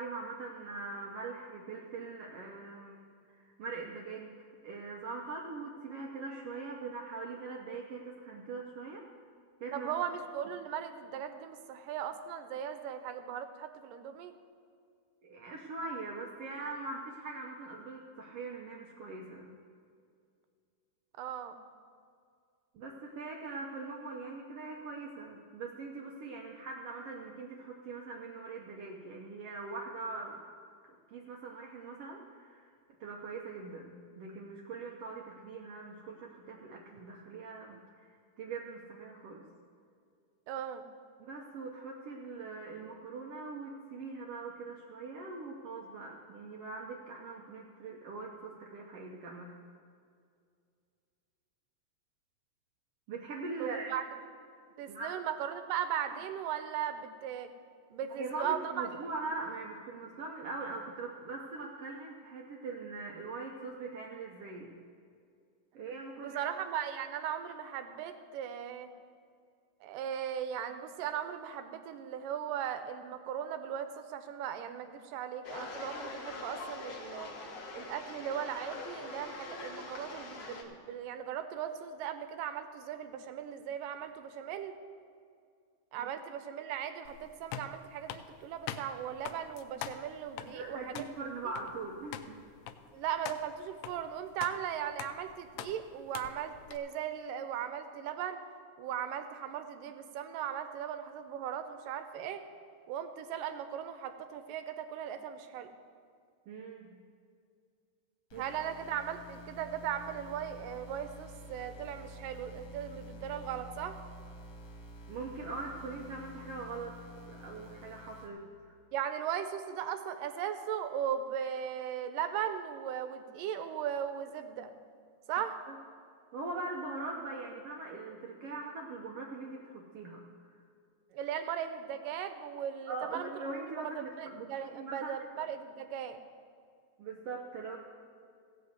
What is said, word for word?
عامة ملح فلفل مرق الدجاج زعتر، وتسيبيها كده شويه بتاع حوالي ثلاث دقايق كده تسخن كده شويه. طب هو مش بيقولوا ان مرقه الدجاج دي مش صحيه اصلا زيها زي الحاجه البهارات بتتحط في الاندومي؟ شويه بس يعني ما فيش حاجه ممكن اثبتت صحيه ان هي مش كويسه. اه بس فهي كان في المجمل يعني كده هي كويسه. بس انتي بصي يعني لحد مثلا انك انتي تحطي مثلا منه مرقه دجاج، يعني هي لو واحده كيس مثلا واحد مثلا تبقى كويسه جدا، لكن مش كل يوم تقعدي تاكليها، مش كل شويه تحطيها في الاكل تدخليها، دي بجد مش صحيه خالص. اه بس وتحطي المكرونه وتسيبيها بقى وكده شويه وخلاص بقى، يعني بقى عندك احلى مكرونه وايت صوص تاكليها في حياتك عامه. بتحبي ال تسلقي المكرونه بقى بعدين ولا بت بتسلقوها طبعا؟ لا لا هي بتكون مسلوقه من الاول. انا كنت بس بتكلم في حته ان الوايت صوص بيتعمل ازاي. بصراحه ما يعني انا عمري ما حبيت آه آه يعني بصي انا عمري ما حبيت اللي هو المكرونه بالوايت صوص، عشان ما يعني ما اكدبش عليك انا طول عمري بحب اصلا الاكل اللي هو العادي اللي هي المكرونه. يعني جربت الوايت صوص ده قبل كده، عملته ازاي بالبشاميل. ازاي بقى عملته بشاميل؟ عملت بشاميل عادي وحطيت سمنه، عملت الحاجات اللي انت بتقولها بس ولبن وبشاميل ودقيق وحاجات كتير. لا ما دخلتوش الفرن، قمت عامله يعني عملت دقيق وعملت زي وعملت لبن وعملت حمرت الدقيق بالسمنه وعملت لبن وحطيت بهارات ومش عارفه ايه، وقمت سلقه المكرونه وحطيتها فيها، جت اكلها لقيتها مش حلوه. امم هل انا كده عملت كده جت اعمل الواي واي صوص طلع مش حلو بالطريقه الغلط صح؟ ممكن اه تكوني بتعملي حاجه غلط او حاجه حصلت. يعني الواي صوص ده اصلا اساسه بلبن ودقيق وزبده صح؟ هو بقى البهارات بقى يعني فاهمه التركية حسب البهارات اللي انت بتحطيها، اللي هي مرقه الدجاج وال طب انا ممكن احط بدل مرقه الدجاج بالظبط. لو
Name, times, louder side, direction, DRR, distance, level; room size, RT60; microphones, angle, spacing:
voice 1, 0.0-4.3 4.6-9.0 9.6-9.9 15.2-19.5 22.7-30.4 31.1-32.7 33.0-39.4 41.2-49.6 53.1-53.9 54.9-55.2 58.1-64.7 65.7-66.4 86.0-86.1 90.4-92.4 106.5-107.0 108.3-108.5 115.1-117.0 117.3-118.7 125.7-125.8 126.3-130.5 132.9-135.2 137.0-137.8, right 3 dB, 70° right, -1 dB, 1.4 m, -42 dB
voice 2, 9.7-14.3 21.2-21.6 40.5-40.9 53.6-54.0 54.8-57.5 57.9-58.9 66.2-68.9 69.8-77.3 77.7-84.7 85.9-91.1 91.5-91.6 92.9-98.4 98.8-102.4 102.9-105.7 108.3-114.0 118.9-124.7 125.3-125.6 131.1-133.4 133.8-133.9 134.2-136.2, right 9 dB, 85° right, 9 dB, 2.4 m, -38 dB
sound 1, 75.4-80.6, left 3 dB, 70° left, 0.9 m, -43 dB
sound 2, 87.1-96.8, left 10 dB, 85° left, 2.2 m, -45 dB
sound 3, 108.3-118.3, equal, 50° left, 1.7 m, -49 dB
15.5 x 5.6 x 7.9 m, 2.3 s
omnidirectional pair, 3.8 m